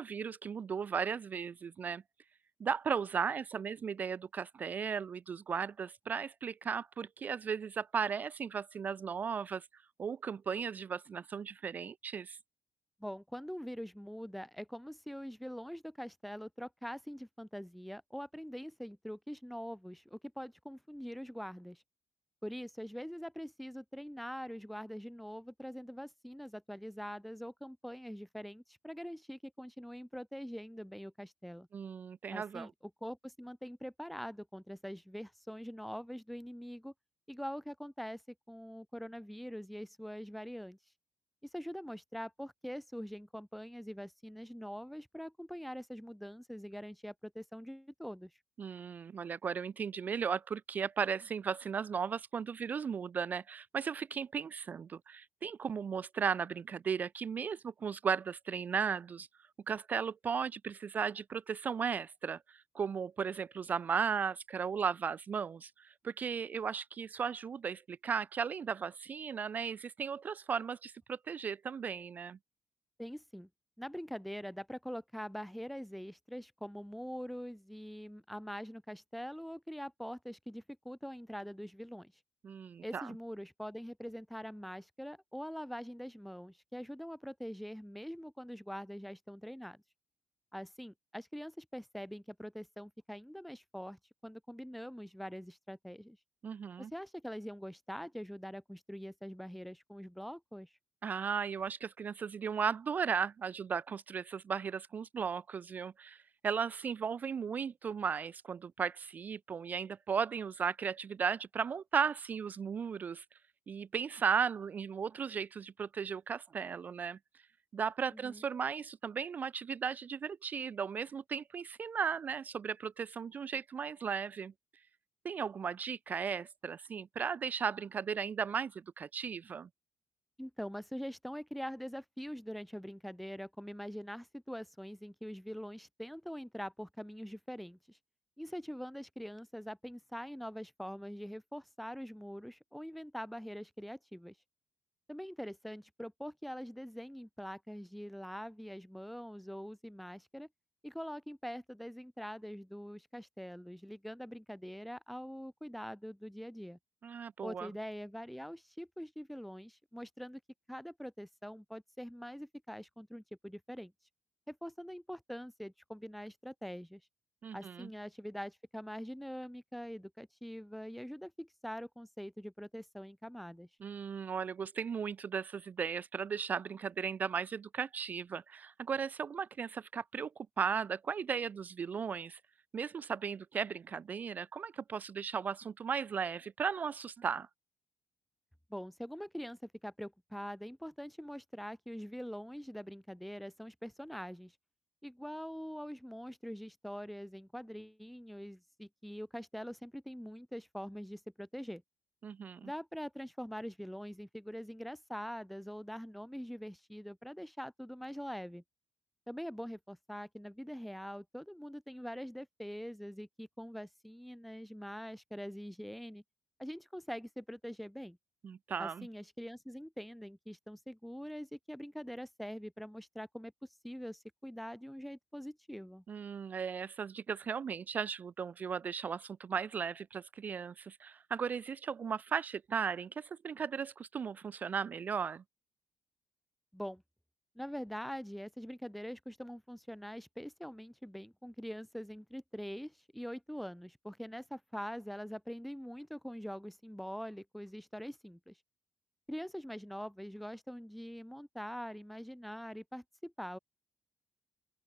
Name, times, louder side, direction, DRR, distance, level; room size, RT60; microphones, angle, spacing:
voice 1, 0.0-2.0 2.6-9.7 10.0-12.4 31.7-32.7 48.6-59.3 59.7-72.4 82.4-83.1 96.4-96.9 101.0-113.2 113.7-117.2 117.7-124.5 125.2-129.7 157.0-157.7 167.4-167.9 173.8-182.4 182.7-187.5 202.2-202.7 218.4-219.1 226.1-235.4, right 6 dB, 35° right, 0.4 m, -36 dB
voice 2, 13.0-21.8 22.4-31.7 32.3-32.7 33.0-36.9 37.3-38.2 38.5-40.8 41.4-48.3 73.0-73.5 73.8-82.1 82.8-89.8 90.5-96.2 96.8-100.7 118.1-118.4 130.4-138.0 138.4-144.3 145.1-150.5 150.8-156.8 157.4-160.4 160.7-163.9 164.5-167.0 167.5-173.7 188.7-194.5 195.0-201.8 202.6-208.6 209.3-216.2 216.6-218.2 218.8-223.5 223.8-226.0 236.7-237.0 237.5-248.6 249.3-253.6, equal, ahead, 1.6 m, -44 dB
open air
cardioid pair, 165°, 5 cm